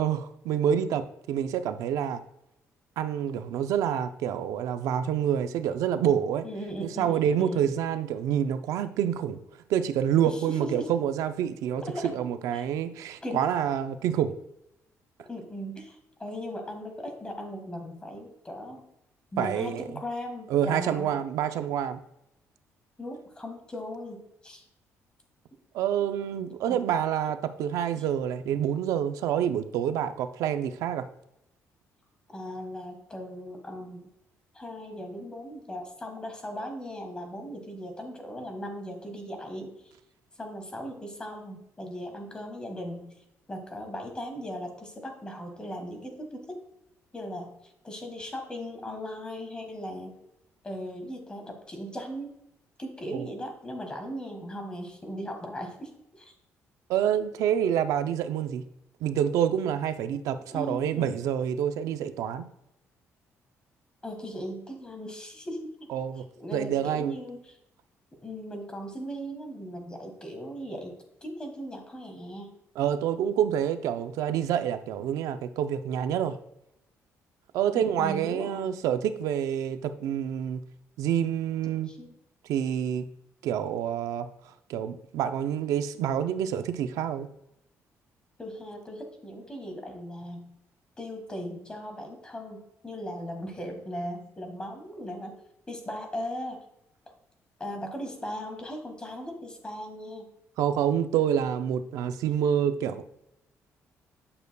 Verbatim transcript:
Ờ, mình mới đi tập thì mình sẽ cảm thấy là ăn, kiểu, nó rất là, kiểu, gọi là, vào trong người sẽ, kiểu, rất là bổ ấy. Ừm, ừm, Nhưng ừm, sau rồi ừm, đến một thời ừm. gian, kiểu, nhìn nó quá là kinh khủng, tức là chỉ cần luộc thôi mà, kiểu, không có gia vị thì nó thực sự là một cái quá Kinh là kinh khủng. Ừm, ừm. Ê, nhưng mà ăn nó có ít đâu, ăn một lần phải cỡ mười hai chục Phải gram, ừ, hai trăm trời! gam, ba trăm gam. Nuốt không trôi. Ơ, ơ, thế Ừm. bà là tập từ hai giờ này đến bốn giờ, sau đó thì buổi tối bà có plan gì khác à? À, là từ, ờm, hai giờ đến bốn giờ, xong đó sau đó nha là bốn giờ tui về tắm rửa, là năm giờ tui đi dạy, xong là sáu giờ tui xong là về ăn cơm với gia đình, là cỡ bảy tám giờ là tui sẽ bắt đầu tui làm những cái thứ tui thích, như là tui sẽ đi shopping online hay là, ờ, cái gì ta, đọc truyện tranh, kiểu, kiểu Ồ. vậy đó, nếu mà rảnh nha, còn hông thì đi học bài. Ơ, thế thì là bà đi dạy môn gì? Bình thường tôi cũng là hay phải đi tập, sau đó đến bảy Ừm. giờ thì tôi sẽ đi dạy toán. Ờ, tui dạy tiếng Anh. Ồ, dạy Ờ, tiếng kiểu Anh. như, ừm, mình còn sinh viên á, mình dạy, kiểu, dạy kiếm thêm thu nhập thôi à. Ờ, tôi cũng cũng thế, kiểu, thực ra đi dạy là, kiểu, tôi nghĩ là cái công việc nhàn nhất rồi. Ơ, thế Ừm, ngoài ừm, đúng cái, ơ, rồi. sở thích về tập, ừm, Tập gym gym. thì, kiểu, ờ, kiểu, bạn có những cái s bà có những cái sở thích gì khác không? Tui ha, tui thích những cái gì, gọi là, tiêu tiền cho bản thân như là làm đẹp nè, làm móng nè, đi spa. Ê, à, bà có đi spa hông? Tui thấy con trai cũng thích đi spa nha. Không, không, tôi là một, à, gymer, kiểu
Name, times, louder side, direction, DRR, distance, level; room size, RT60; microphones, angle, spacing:
voice 1, 0.0-2.2 3.0-6.4 6.8-9.4 9.7-14.3 19.4-19.8 20.5-22.0 25.7-31.1 53.1-53.3 56.9-58.6 59.0-62.5 65.9-66.2 66.5-67.1 72.8-76.4 77.5-80.6 81.0-81.9 82.4-83.1 83.4-84.3 84.7-87.3 100.6-103.0, right 9 dB, 90° right, 10 dB, 0.5 m, -27 dB
voice 2, 6.4-7.7 10.2-10.9 11.8-12.2 12.5-12.7 13.2-13.4 15.3-18.8 19.3-21.1 23.0-24.6 26.7-26.8 32.3-34.1 34.5-39.7 40.4-43.1 43.5-46.6 47.1-47.6 47.8-50.1 50.6-52.4 52.8-55.9 56.2-56.3 60.5-61.2 64.0-65.7 66.2-67.6 68.2-72.5 77.7-78.8 81.9-82.2 88.4-90.5 91.0-95.4 95.7-96.6 97.6-100.3, equal, 15° left, 4 dB, 1.5 m, -38 dB
8.7 x 6.7 x 2.2 m, 0.81 s
cardioid pair, 150°, 6 cm